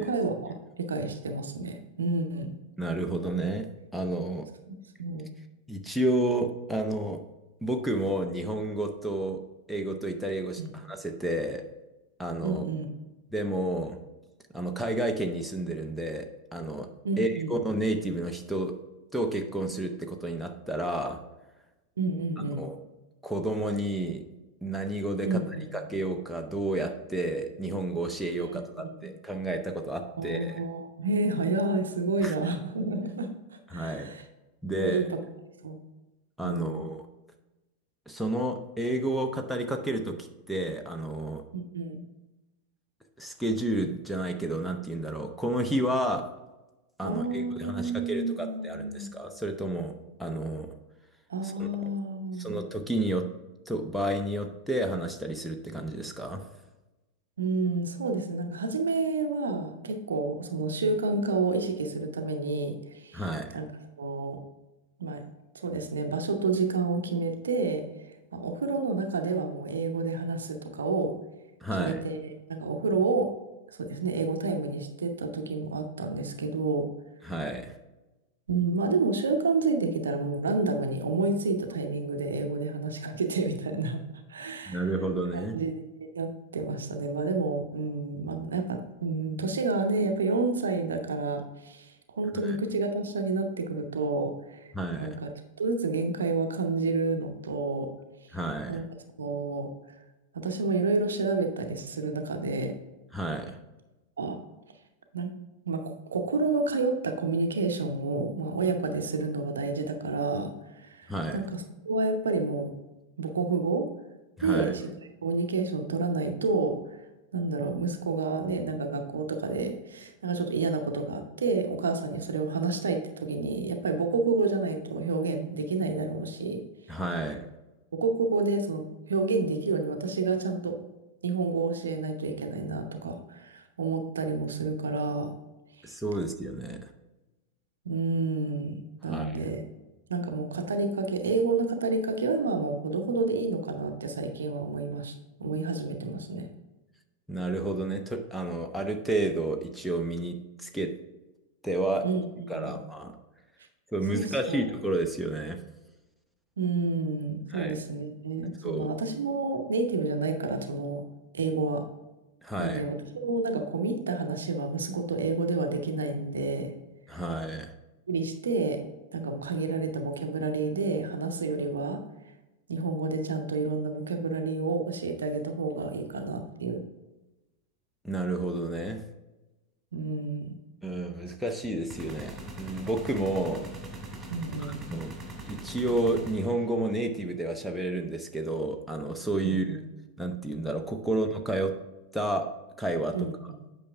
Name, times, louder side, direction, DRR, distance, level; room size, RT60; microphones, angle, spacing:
voice 1, 0.0-2.5 4.7-5.3 10.6-10.7 12.4-12.9 17.0-17.5 22.0-22.6 25.2-25.7 28.4-29.1 30.2-33.3 33.7-34.2 34.7-35.2 35.6-35.8 36.4-36.9 41.5-42.0 47.0-49.1 51.3-52.6 57.4-63.2 63.5-63.7 64.0-64.4 65.0-65.2 65.6-67.8 68.3-71.2 71.8-72.2 72.5-73.3 73.7-76.9 78.5-84.0 84.3-84.8 85.3-94.7 95.0-95.3 95.6-97.9 98.7-98.8 99.2-99.7 100.3-102.7 104.2-104.4 105.1-105.3 105.7-110.5 110.8-112.7 113.2-113.9 114.4-114.8 115.2-117.0 117.3-126.6 127.9-130.8 131.2-135.3 137.8-139.6 140.1-145.1 145.4-146.5 152.0-152.8 154.1-154.6 156.6-161.0 161.3-161.8 162.6-166.7 168.1-168.8 169.1-172.0 172.7-176.8 179.9-180.6 184.3-184.8 189.4-189.8 191.0-191.1 193.1-193.3, right 3 dB, 70° right, 6 dB, 0.8 m, -29 dB
voice 2, 2.8-3.7 3.9-4.5 5.7-7.2 7.6-9.4 9.7-11.6 12.2-12.6 13.3-14.0 14.5-16.9 17.2-18.7 19.1-21.2 22.6-22.8 23.2-24.2 24.6-25.4 25.7-30.5 32.2-32.3 33.7-34.1 34.6-35.1 36.4-37.0 38.1-40.2 40.5-41.4 43.2-46.3 47.0-49.9 50.2-50.7 51.4-51.7 52.4-53.3 53.7-56.4 63.1-63.6 71.6-72.0 77.2-77.8 84.7-85.6 92.4-92.6 94.7-95.2 98.3-98.8 103.1-103.6 111.1-111.4 114.4-114.7 126.9-127.5 135.8-136.8 139.1-139.3 147.3-150.9 151.6-152.1 152.5-153.1 153.9-155.6 157.5-157.8 158.6-158.9 162.4-162.8 167.1-167.7 178.0-179.0 180.8-183.7 184.6-185.1 185.4-189.7 190.2-191.7 192.1-192.5 192.8-193.3, right 1 dB, ahead, 4 dB, 0.8 m, -31 dB
sound 1, 181.9-186.8, right 1 dB, 20° right, 2.2 m, -41 dB
8.6 x 5.6 x 3.4 m, 1.0 s
figure-of-eight pair, 90°, 0 cm